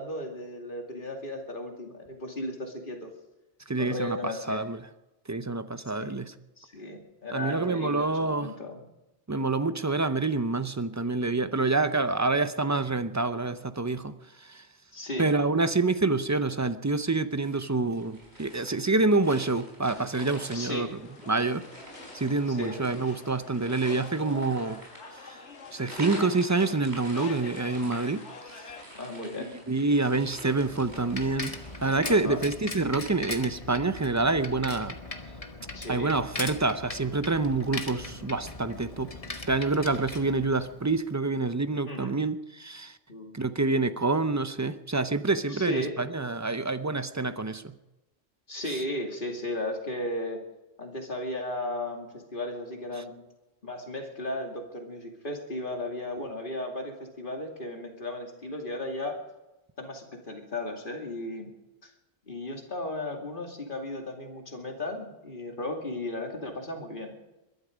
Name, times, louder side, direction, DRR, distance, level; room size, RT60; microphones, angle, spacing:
voice 1, 0.0-3.1 3.8-4.6 6.0-6.2 6.6-8.8 14.9-15.3 20.5-21.0 22.5-22.8 28.9-29.6 32.0-32.4 35.7-36.1 41.9-42.2 43.1-43.3 45.5-46.0 48.5-50.4 50.8-53.2 53.6-59.2 59.8-61.5 61.8-61.9 62.3-67.1, left 1 dB, 50° left, 2 dB, 2.6 m, -35 dB
voice 2, 3.7-4.8 5.3-6.3 7.3-8.5 9.3-14.7 15.2-21.0 21.3-21.6 22.1-24.8 25.1-25.4 25.7-28.7 29.7-31.5 31.8-35.0 35.9-39.1 39.5-43.0 43.3-47.7, right 3 dB, 25° right, 11 dB, 0.4 m, -27 dB
sound 1, 17.4-32.0, equal, 70° right, 5.3 m, -47 dB
sound 2, 19.9-28.8, left 4 dB, 85° left, 1.7 m, -46 dB
Bicycle, 30.1-41.0, left 3 dB, 30° left, 1.3 m, -40 dB
22.0 x 12.0 x 5.1 m, 1.0 s
omnidirectional pair, 1.2 m